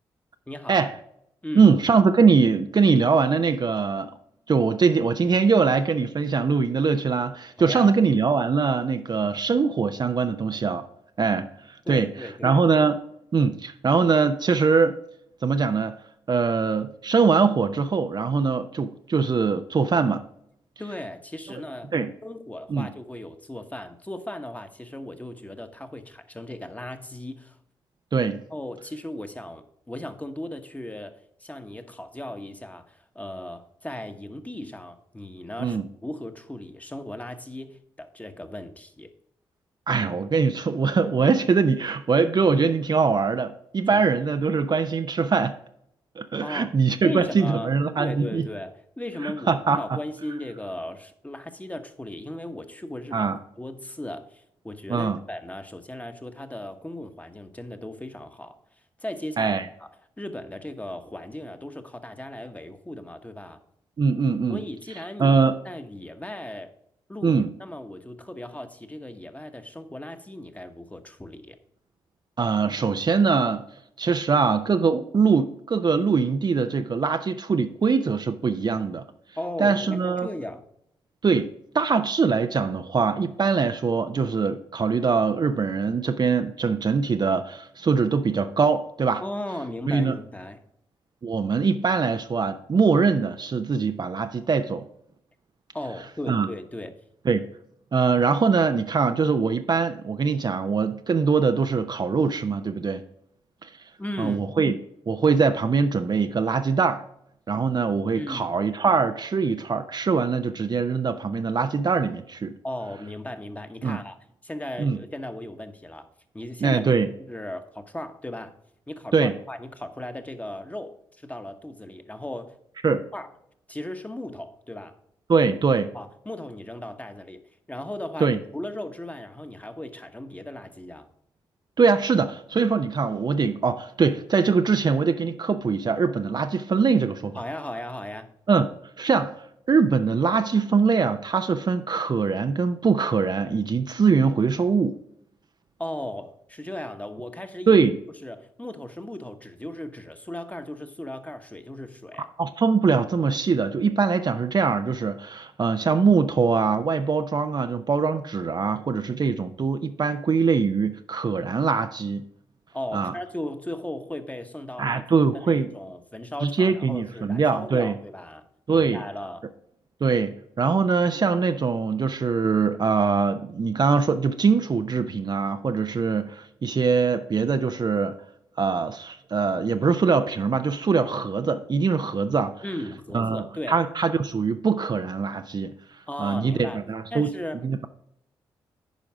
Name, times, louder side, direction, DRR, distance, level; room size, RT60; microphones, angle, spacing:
voice 1, 0.5-0.8 1.4-1.7 7.6-7.9 11.8-12.6 20.8-21.9 22.2-27.6 28.5-39.1 43.9-44.1 46.4-46.7 47.0-47.7 48.0-53.3 53.6-58.6 59.0-59.5 59.8-59.9 60.2-63.6 64.5-65.4 65.6-66.7 67.1-71.6 79.4-80.7 89.2-90.6 95.7-96.9 104.0-104.5 108.2-108.5 112.6-114.2 114.4-116.1 116.3-116.8 117.3-118.6 118.9-122.6 123.1-123.3 123.7-125.0 125.9-127.4 127.7-131.1 137.3-138.3 145.8-147.8 148.2-152.3 162.7-169.4 182.6-183.8 186.1-186.8 187.1-187.7, left 1 dB, 15° left, 8 dB, 1.2 m, -36 dB
voice 2, 1.5-4.1 4.5-10.8 11.2-13.0 13.3-15.0 15.4-16.0 16.3-20.3 21.9-22.1 22.7-22.9 28.1-28.4 35.6-35.9 39.9-45.6 46.2-48.5 49.2-50.0 53.1-53.4 54.9-55.2 59.4-59.7 64.0-64.6 65.2-65.5 67.2-67.5 72.4-73.7 74.0-79.0 79.6-80.3 81.2-89.2 89.9-90.2 91.2-94.8 96.3-96.5 97.3-97.5 97.9-103.0 103.6-103.7 104.2-104.7 105.1-107.0 107.5-112.5 113.8-114.0 114.8-115.0 116.6-117.1 119.1-119.3 122.8-123.0 125.3-125.9 128.2-128.4 131.8-137.4 138.5-138.7 139.0-139.4 139.7-145.0 147.7-148.0 152.4-162.2 162.9-163.1 164.8-165.7 166.4-167.9 168.7-169.0 170.0-178.1 178.6-182.5 183.1-185.7 186.2-187.3 187.6-187.9, right 5 dB, 40° right, 9 dB, 0.6 m, -22 dB
9.2 x 5.2 x 4.9 m, 0.74 s
hypercardioid pair, 40°, 11 cm